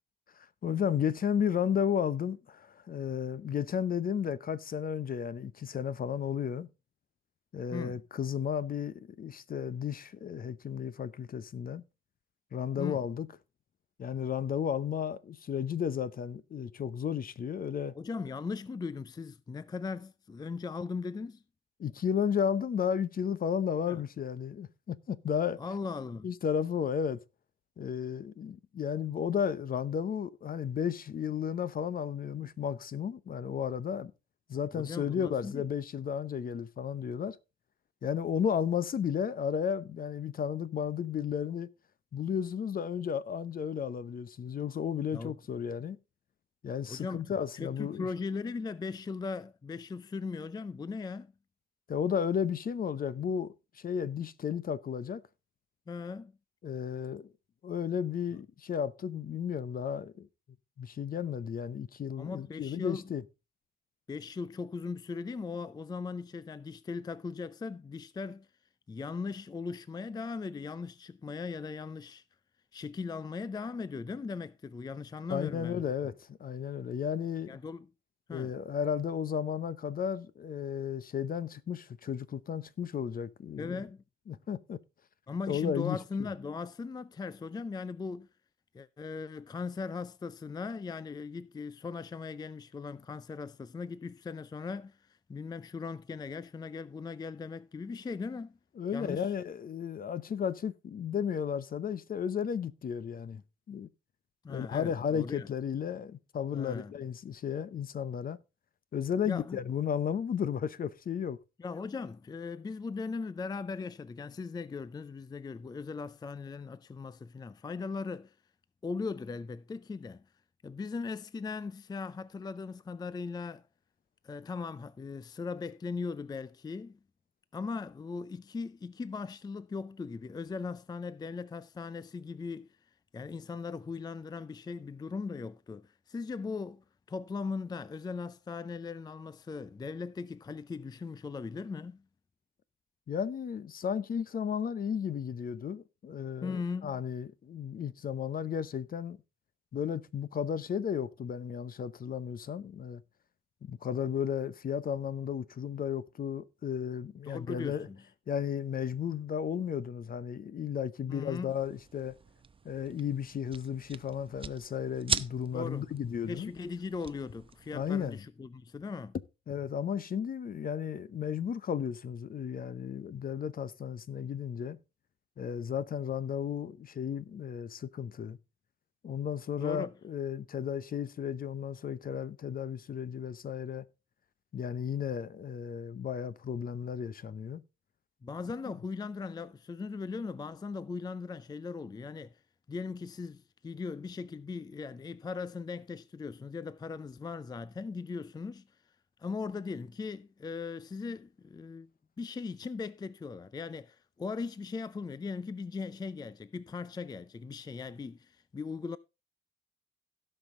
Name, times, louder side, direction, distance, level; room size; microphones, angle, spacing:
voice 1, 0.4-6.7 7.5-11.8 12.5-13.3 14.0-17.9 21.8-25.6 26.2-27.2 27.8-34.1 34.5-37.4 38.0-41.7 42.1-46.0 46.6-48.1 51.9-55.2 56.6-57.3 57.6-60.3 60.8-63.2 75.3-77.6 78.3-83.8 84.3-84.8 85.5-86.3 98.8-103.4 103.7-103.9 104.5-108.4 108.9-111.4 143.1-149.2 149.7-153.0 153.6-157.9 158.3-162.2 162.6-166.5 167.7-168.2 169.5-174.8 175.4-178.4 179.0-183.9 184.5-187.6 188.7-188.8, left 8 dB, 45° left, 0.8 m, -33 dB
voice 2, 17.9-21.4 23.9-24.0 25.6-26.3 34.7-35.7 45.1-45.3 46.9-51.3 55.9-56.3 62.2-63.1 64.1-68.5 68.9-72.2 72.7-75.8 77.5-77.9 78.3-78.5 83.6-84.0 85.3-88.3 88.7-98.6 98.9-99.3 104.4-105.5 106.5-106.9 109.2-109.6 111.6-118.4 118.8-120.2 120.6-123.7 124.2-127.0 127.5-142.0 146.4-147.0 157.2-158.0 161.1-161.5 165.5-165.9 166.3-169.1 179.6-179.9 188.2-192.4 192.7-198.9 199.2-201.9 202.2-209.0, left 4 dB, 20° left, 0.4 m, -39 dB
sound 1, 161.5-168.2, right 5 dB, 25° right, 0.7 m, -41 dB
16.5 x 5.6 x 3.7 m
cardioid pair, 90°, 20 cm